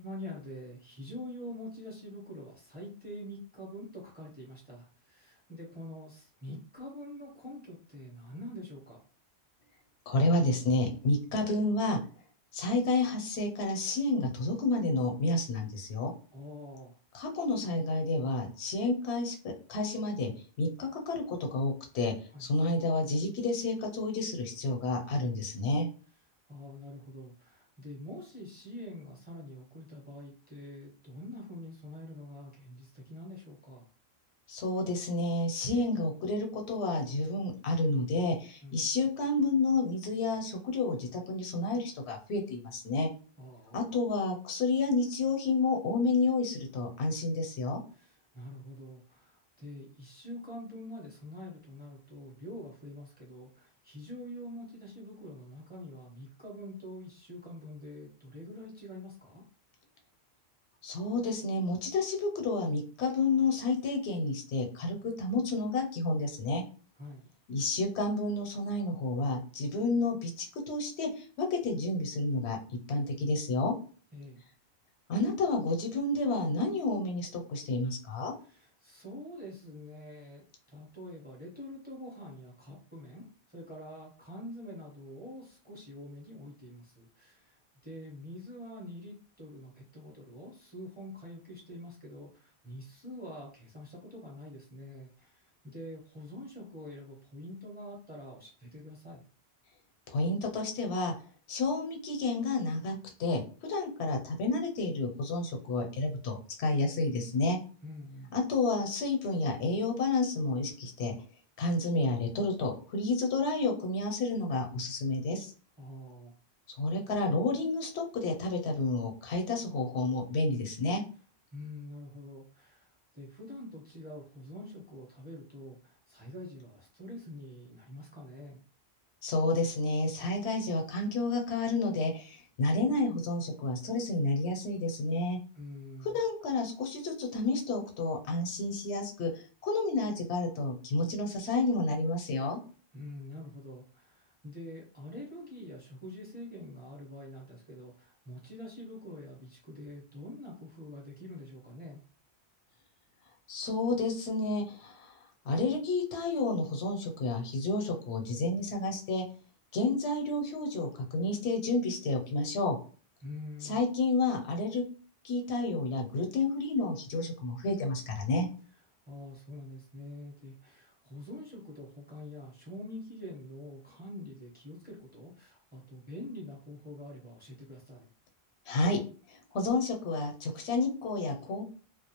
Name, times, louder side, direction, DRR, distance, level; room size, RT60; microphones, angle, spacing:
voice 1, 0.0-9.0 16.3-16.9 22.3-22.5 26.5-33.9 38.6-38.9 43.4-43.9 47.9-59.4 67.0-67.3 74.1-74.4 78.4-99.2 107.8-108.4 115.8-116.3 121.5-128.6 135.5-136.2 142.9-152.0 163.2-163.8 169.1-178.1, left 1 dB, 10° right, -3 dB, 0.6 m, -45 dB
voice 2, 10.1-12.0 12.5-16.1 17.1-20.3 20.6-22.1 22.4-25.9 34.5-43.1 43.7-47.8 60.8-66.6 67.5-72.6 72.9-73.7 75.1-78.3 100.1-101.1 101.5-102.9 103.2-107.6 108.3-111.1 111.6-115.5 116.8-121.0 129.2-135.4 136.1-139.3 139.6-142.6 153.5-155.1 155.5-159.2 159.7-162.8 163.6-164.8 165.2-168.5 178.7-179.0 179.3-181.6, left 2 dB, 85° left, 3 dB, 0.9 m, -30 dB
2.3 x 2.0 x 2.8 m, 0.40 s
omnidirectional pair, 1.1 m